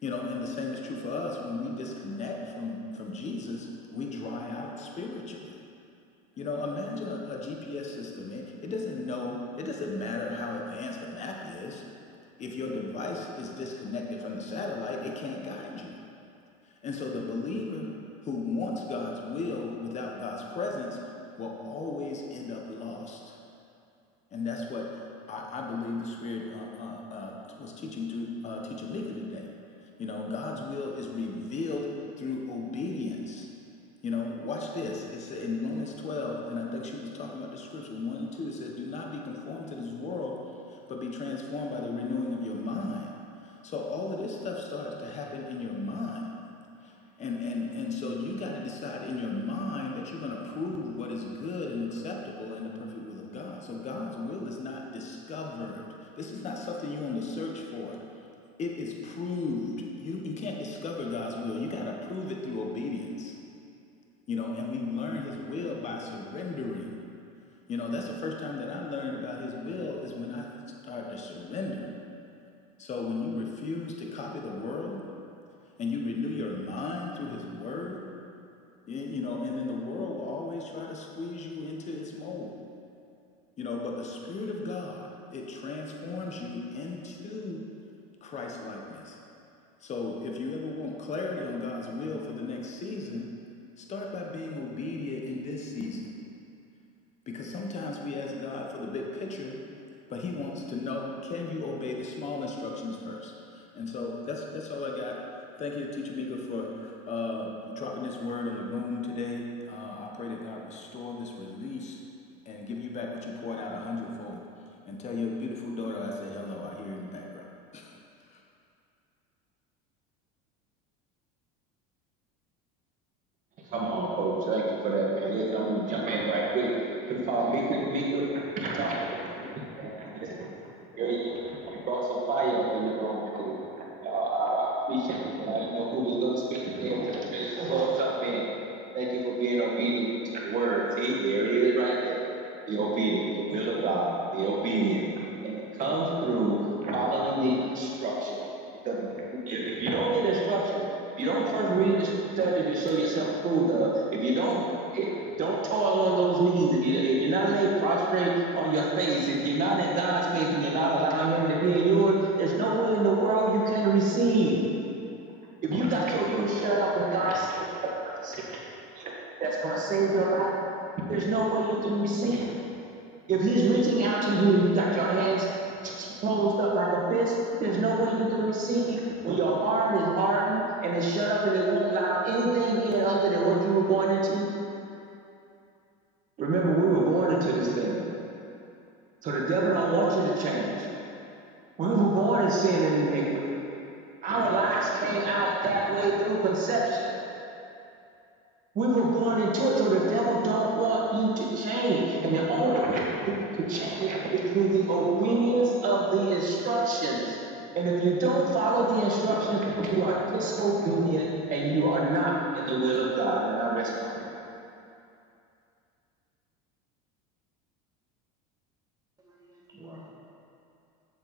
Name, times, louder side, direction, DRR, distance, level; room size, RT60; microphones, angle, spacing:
voice 1, 0.0-5.6 6.4-11.8 12.4-16.0 16.8-17.9 18.2-21.0 21.4-23.4 24.3-29.5 30.0-33.5 34.0-40.4 40.7-43.2 43.4-46.3 46.8-58.0 58.6-63.3 64.3-66.9 67.7-70.5 70.8-71.9 72.8-75.0 75.8-78.0 78.9-82.6 83.6-87.6 88.2-89.2 89.8-93.3 93.8-96.1 97.3-99.6 100.1-105.2 105.6-112.0 112.4-114.4 114.8-117.5 117.7-117.9 118.3-118.4, left 3 dB, 35° left, 1 dB, 1.2 m, -35 dB
voice 2, 123.7-130.5 131.0-133.6 134.0-138.5 138.9-142.2 142.7-145.0 145.4-148.4 148.8-150.8 151.2-154.6 154.9-155.1 155.4-164.6 165.6-167.9 168.2-168.6 169.0-169.1 169.4-170.5 171.1-172.5 173.3-175.5 175.8-177.3 177.6-184.5 186.4-188.0 189.2-190.9 191.8-193.5 194.2-197.1 198.8-207.4 207.7-214.2, right 2 dB, 40° right, -3 dB, 2.0 m, -26 dB
voice 3, 219.2-220.1, equal, 20° right, -4 dB, 1.9 m, -49 dB
7.6 x 7.3 x 4.2 m, 2.6 s
supercardioid pair, 105°, 20 cm